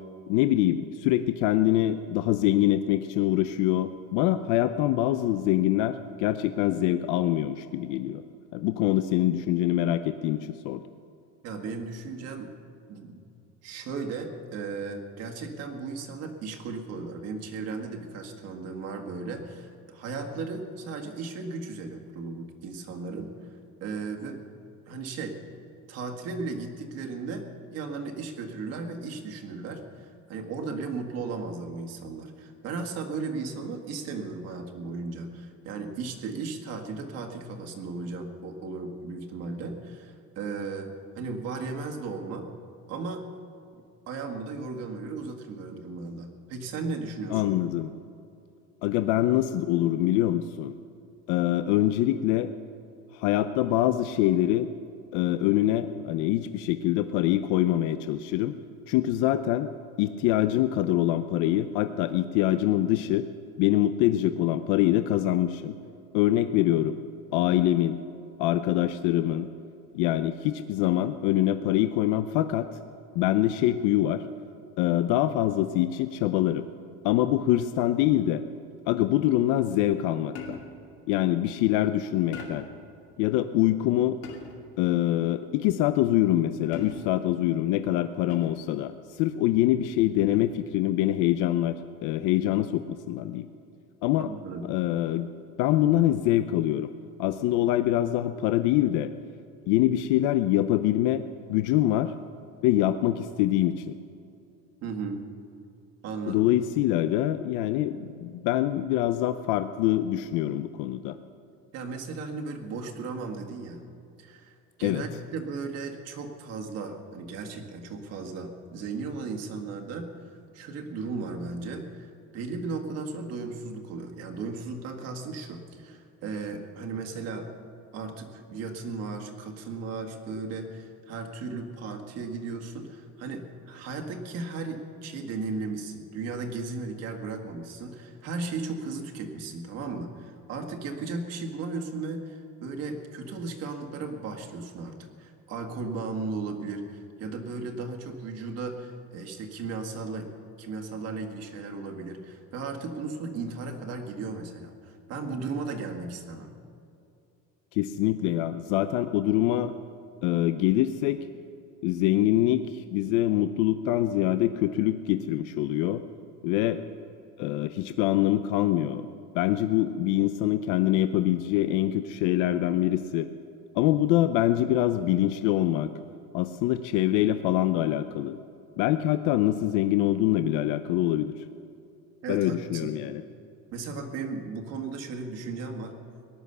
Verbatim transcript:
ne bileyim sürekli kendini daha zengin etmek için uğraşıyor. Bana hayattan bazı zenginler gerçekten zevk almıyormuş gibi geliyor. Yani bu konuda senin düşünceni merak ettiğim için sordum. Ya benim düşüncem şöyle, e, gerçekten bu insanlar işkolik oluyorlar. Benim çevremde de birkaç tanıdığım var böyle. Hayatları sadece iş ve güç üzerine kurulu bu insanların. E, ve hani şey, tatile bile gittiklerinde yanlarına iş götürürler ve iş düşünürler. Hani orada bile mutlu olamazlar bu insanlar. Ben asla böyle bir insanı istemiyorum hayatım boyunca. Yani işte iş, tatilde tatil kafasında olacağım, olur büyük ihtimalle. Ee, hani var yemez de olma ama ayağımı da yorganıma göre uzatırım böyle durumlarda. Peki sen ne düşünüyorsun? Anladım. Aga ben nasıl olurum biliyor musun? Ee, öncelikle hayatta bazı şeyleri e, önüne hani hiçbir şekilde parayı koymamaya çalışırım. Çünkü zaten ihtiyacım kadar olan parayı, hatta ihtiyacımın dışı beni mutlu edecek olan parayı da kazanmışım. Örnek veriyorum, ailemin, arkadaşlarımın, yani hiçbir zaman önüne parayı koymam, fakat bende şey huyu var, daha fazlası için çabalarım. Ama bu hırstan değil de, aga bu durumdan zevk almaktan, yani bir şeyler düşünmekten ya da uykumu iki saat az uyurum mesela, üç saat az uyurum ne kadar param olsa da, sırf o yeni bir şey deneme fikrinin beni heyecanlar, heyecana sokmasından diyeyim. Ama ben bundan zevk alıyorum. Aslında olay biraz daha para değil de yeni bir şeyler yapabilme gücüm var ve yapmak istediğim için. Hı hı. Anladım. Dolayısıyla da yani ben biraz daha farklı düşünüyorum bu konuda. Ya mesela hani böyle boş duramam dedin ya. Evet. Genellikle böyle çok fazla, hani gerçekten çok fazla zengin olan insanlarda şöyle bir durum var bence. Belli bir noktadan sonra doyumsuzluk oluyor. Yani doyumsuzluktan kastım şu. Ee, hani mesela artık yatın var, katın var, böyle her türlü partiye gidiyorsun. Hani hayattaki her şeyi deneyimlemişsin. Dünyada gezilmedik yer bırakmamışsın. Her şeyi çok hızlı tüketmişsin, tamam mı? Artık yapacak bir şey bulamıyorsun ve böyle kötü alışkanlıklara başlıyorsun artık. Alkol bağımlılığı olabilir ya da böyle daha çok vücuda işte kimyasalla, kimyasallarla ilgili şeyler olabilir. Ve artık bunun sonu intihara kadar gidiyor mesela. Ben bu duruma da gelmek istemem. Kesinlikle ya. Zaten o duruma e, gelirsek zenginlik bize mutluluktan ziyade kötülük getirmiş oluyor ve e, hiçbir anlamı kalmıyor. Bence bu bir insanın kendine yapabileceği en kötü şeylerden birisi. Ama bu da bence biraz bilinçli olmak, aslında çevreyle falan da alakalı. Belki hatta nasıl zengin olduğunla bile alakalı olabilir. Ben evet, öyle düşünüyorum yani. Mesela bak benim bu konuda şöyle bir düşüncem var.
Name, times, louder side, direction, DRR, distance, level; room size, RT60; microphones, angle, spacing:
voice 1, 0.3-8.2 8.5-10.4 10.6-10.8 47.3-47.9 48.8-50.7 51.3-52.5 53.1-54.7 55.1-58.5 58.9-59.7 60.0-63.3 63.6-65.7 66.1-67.0 67.3-68.0 68.4-69.5 69.9-72.7 73.1-74.2 74.8-76.6 77.0-78.4 78.9-80.6 81.1-82.7 83.2-84.2 84.8-93.5 94.0-94.3 94.6-95.3 95.6-96.9 97.2-99.1 99.7-101.2 101.5-102.1 102.6-104.0 106.3-111.1 114.8-115.0 157.7-159.7 160.2-161.2 161.8-166.0 166.4-166.8 167.4-169.1 169.3-173.3 173.7-175.9 176.3-178.4 178.8-181.3 182.3-183.2, left 13 dB, 80° left, 10 dB, 0.7 m, -24 dB
voice 2, 11.4-12.5 12.9-13.2 13.6-23.3 23.8-24.4 24.9-25.4 25.9-42.5 42.9-43.3 43.7-47.5 94.2-94.7 104.8-105.2 106.0-106.5 111.7-113.8 114.2-127.5 127.9-150.3 150.6-156.5 182.2-182.9 183.7-186.0, right 4 dB, 60° right, 2 dB, 1.9 m, -36 dB
sound 1, 80.3-80.9 82.3-82.8 84.2-84.7 86.7-87.3 88.3-88.8 90.2-90.6, left 4 dB, 55° left, 2.5 m, -41 dB
19.0 x 11.0 x 6.8 m, 2.6 s
cardioid pair, 150°, 29 cm